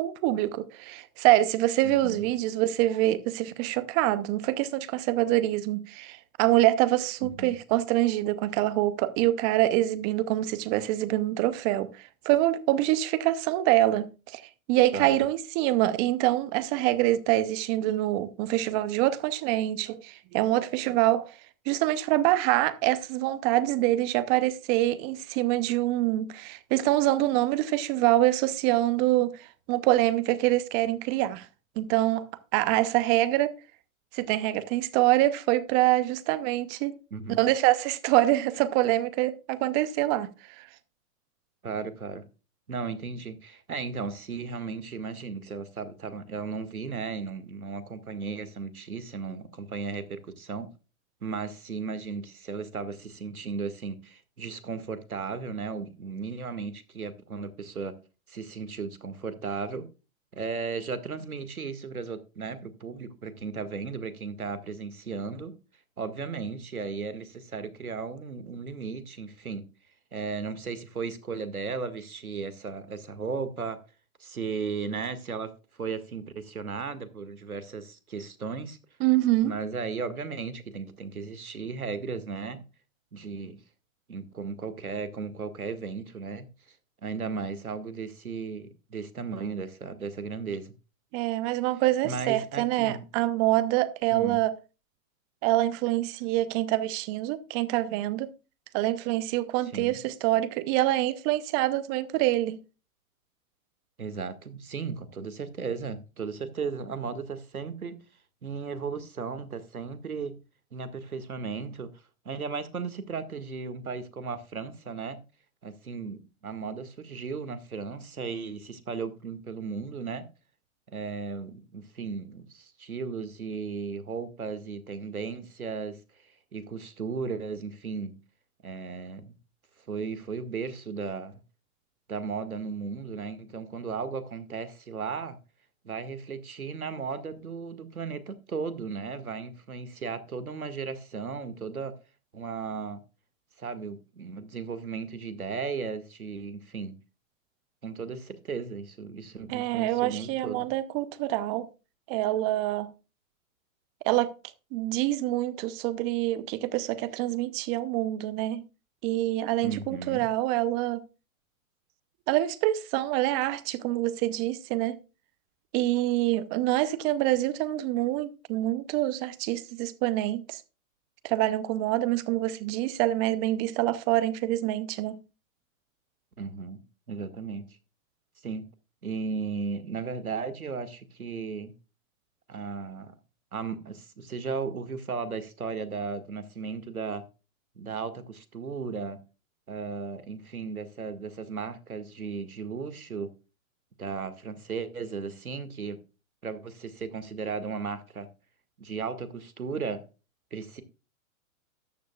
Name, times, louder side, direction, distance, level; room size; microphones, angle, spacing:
voice 1, 0.0-14.4 14.7-21.3 21.7-31.5 31.8-32.2 32.5-33.5 34.1-36.9 37.4-40.3 40.6-40.7 79.0-79.5 91.1-94.5 95.4-98.3 98.7-102.6 149.5-151.7 152.1-152.9 154.0-154.3 154.7-158.6 159.0-161.0 162.3-165.0 165.7-170.6 171.2-175.2, right 16 dB, 20° right, 0.5 m, -25 dB
voice 2, 1.8-2.2 7.2-7.5 14.9-15.2 37.1-37.4 41.6-42.2 42.7-50.7 51.2-58.0 58.3-59.9 60.3-65.5 66.0-69.6 70.1-73.8 74.2-75.5 75.8-78.8 79.4-82.6 83.1-83.6 84.1-86.5 87.0-90.7 92.0-93.1 94.1-94.4 99.6-100.0 104.0-108.0 108.4-110.3 110.7-111.9 112.3-115.2 115.6-120.3 120.9-126.0 126.5-128.1 128.6-129.3 129.9-131.3 132.1-135.4 135.8-141.9 142.3-143.0 143.6-146.9 147.8-150.7 159.6-160.3 176.4-176.8 177.1-177.7 178.4-178.7 179.0-181.7 182.5-183.2 183.5-187.2 187.8-189.2 189.7-193.3 194.0-196.0 196.4-198.3 198.8-200.0 200.5-200.8, right 5 dB, 90° right, 1.9 m, -35 dB
13.5 x 9.3 x 2.3 m
hypercardioid pair, 130°, 42 cm